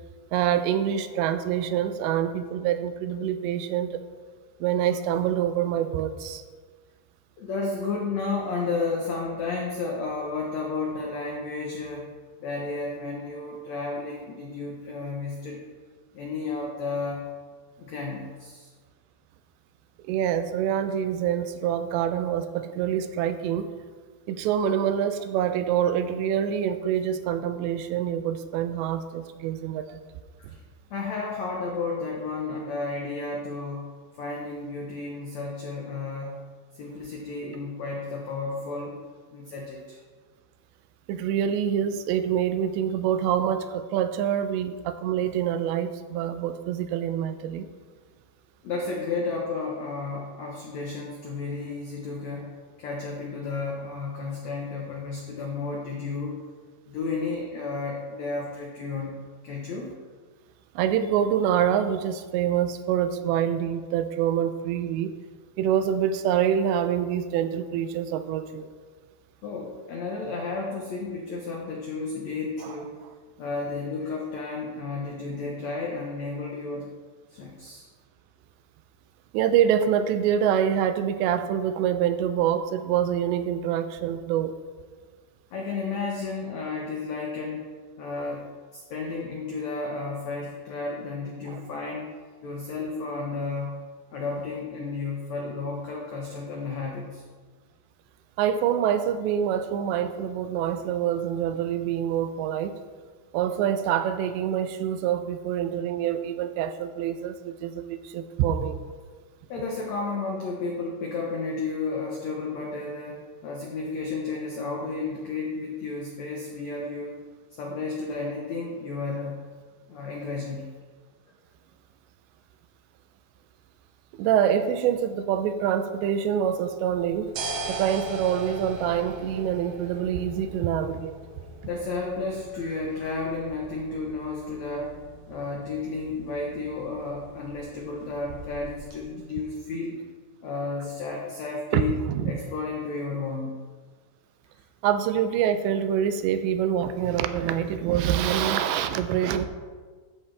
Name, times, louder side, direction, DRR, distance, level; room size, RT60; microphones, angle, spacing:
voice 1, 0.3-4.0 4.6-6.4 20.0-23.7 24.3-30.0 30.4-30.5 41.1-47.7 60.8-65.1 65.6-68.7 79.3-84.5 91.5-91.6 98.4-102.7 103.3-108.8 124.1-127.3 127.7-131.2 141.7-141.8 142.1-142.3 144.8-149.5, right 9 dB, 85° right, 10 dB, 2.9 m, -26 dB
voice 2, 7.4-12.1 12.4-15.6 16.1-17.2 17.8-18.7 30.4-30.6 30.9-33.9 34.2-36.4 36.7-39.0 39.3-40.0 48.6-52.5 52.8-56.4 56.9-59.9 69.4-72.9 73.4-76.9 77.3-77.9 85.5-87.7 88.0-88.4 88.7-92.1 92.4-93.8 94.1-97.2 109.5-117.2 117.6-119.4 119.9-120.6 131.6-135.0 135.3-140.0 140.4-142.0 142.2-143.5, left 3 dB, 85° left, -1 dB, 1.5 m, -32 dB
sound 1, 126.9-139.0, right 3 dB, 70° right, 2.8 m, -41 dB
13.0 x 8.5 x 3.4 m, 1.5 s
omnidirectional pair, 5.0 m